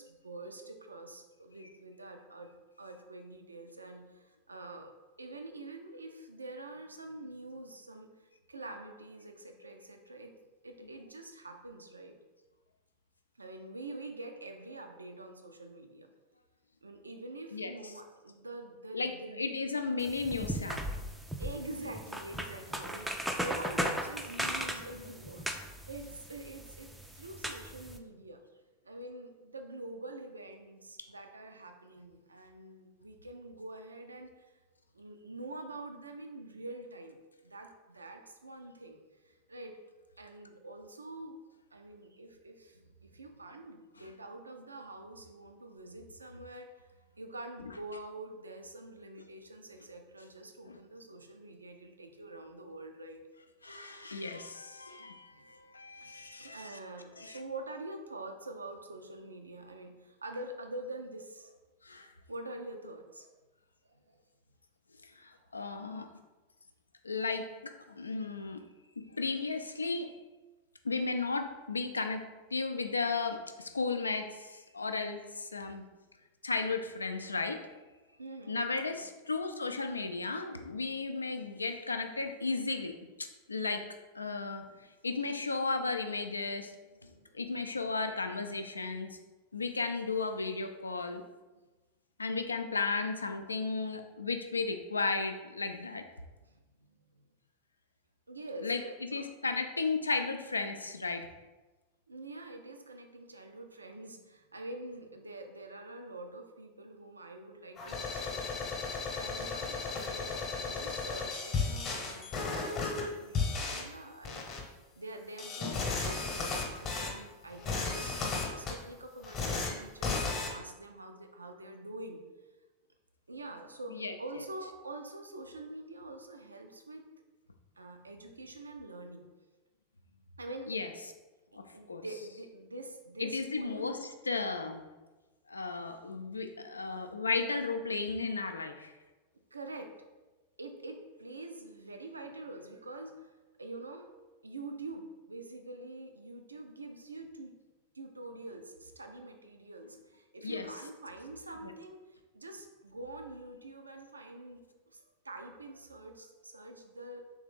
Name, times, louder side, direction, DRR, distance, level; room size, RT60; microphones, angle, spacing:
voice 1, 0.0-2.5 2.8-4.9 5.2-10.3 10.6-12.1 13.4-16.1 16.8-19.6 21.4-28.4 28.8-34.5 34.9-39.0 39.2-39.8 40.2-41.4 41.7-46.9 47.2-53.2 55.3-61.6 62.3-63.3 63.9-64.2 65.3-65.5 78.2-79.0 84.6-84.8 86.9-87.7 91.5-91.6 93.7-93.9 96.4-97.2 98.3-99.3 102.1-108.7 109.1-114.5 115.0-122.2 123.3-127.0 127.8-129.3 130.4-130.7 131.5-134.1 139.5-139.9 140.6-143.3 143.6-144.1 144.4-147.5 147.9-152.0 152.3-154.6 154.9-157.2, right 2 dB, 80° right, 5 dB, 0.4 m, -46 dB
voice 2, 19.4-20.8 44.0-44.1 50.7-50.8 53.6-56.8 57.2-57.4 61.8-62.1 65.0-66.1 67.0-68.6 69.1-70.1 70.8-72.2 72.5-75.8 76.4-77.6 78.5-82.9 83.2-83.8 84.1-84.6 85.0-86.7 87.3-89.2 89.5-91.2 92.2-96.0 98.6-98.8 99.1-101.2 123.9-124.1 130.7-130.9 131.5-132.0 133.2-134.0 134.3-134.8 135.5-138.9 150.4-150.6 151.6-151.7, left 4 dB, 80° left, 6 dB, 0.3 m, -34 dB
sound 1, 20.0-28.0, right 1 dB, 5° right, 0.3 m, -37 dB
sound 2, 107.8-113.0 113.3-113.8 114.2-114.6 115.4-117.1 117.5-118.7 119.2-119.7 120.0-120.5, left 4 dB, 30° left, 0.9 m, -34 dB
3.5 x 3.1 x 3.4 m, 1.2 s
figure-of-eight pair, 90°, 0 cm